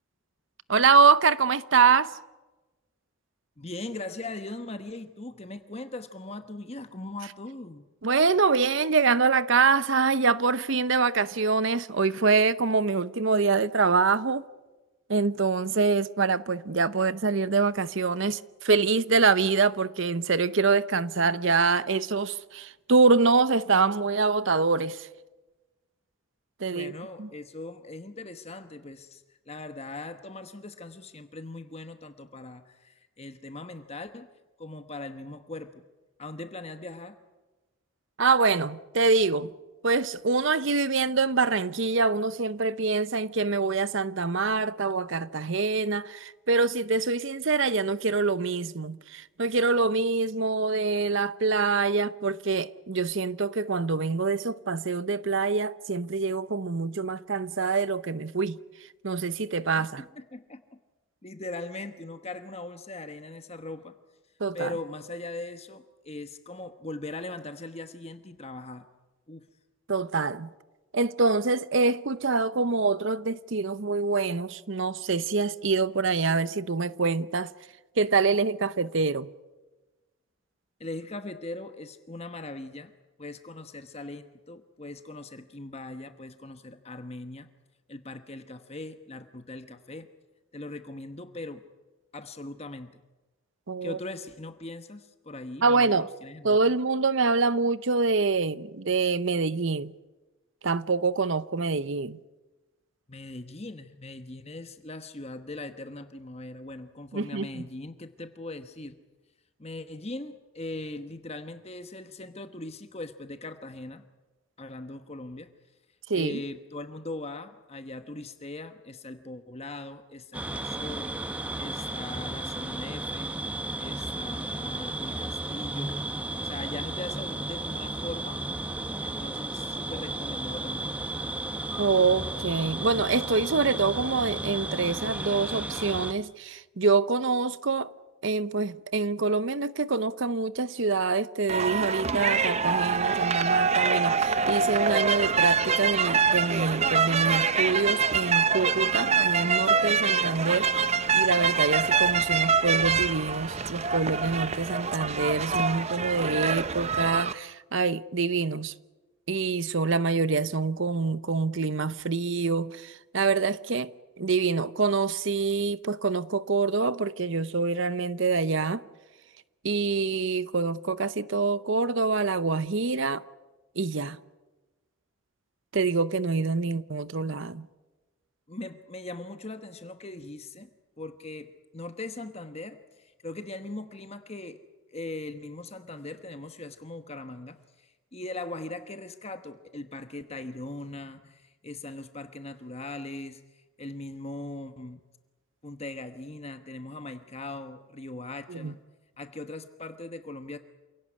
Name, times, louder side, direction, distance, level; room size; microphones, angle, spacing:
voice 1, 0.7-2.1 8.0-14.4 15.1-25.1 26.6-26.9 27.2-27.3 38.2-39.5 39.8-58.6 59.0-60.0 64.4-64.7 69.9-70.5 70.9-77.5 78.0-79.3 93.7-94.0 95.6-96.1 96.4-99.9 100.6-102.2 107.1-107.6 116.1-116.4 131.8-137.9 138.2-158.7 159.3-163.9 164.2-168.8 169.6-173.2 173.8-174.2 175.7-177.6 198.5-198.7, right 4 dB, 60° right, 0.8 m, -25 dB
voice 2, 3.6-7.9 26.7-34.3 34.6-35.8 36.2-37.2 59.8-60.8 61.2-64.0 64.5-68.9 69.3-69.5 80.8-82.9 83.2-87.5 87.9-90.1 90.5-91.6 92.1-92.9 93.8-96.7 103.1-109.0 109.6-114.0 114.6-115.5 116.1-126.0 126.4-128.4 129.0-131.0 178.5-180.7 181.0-184.6 184.9-195.0 195.6-198.8 199.2-200.6, left 2 dB, 30° left, 1.1 m, -40 dB
sound 1, 120.3-136.1, right 1 dB, 5° right, 1.2 m, -34 dB
sound 2, 141.5-157.3, right 5 dB, 30° right, 0.8 m, -25 dB
28.0 x 17.5 x 9.7 m
head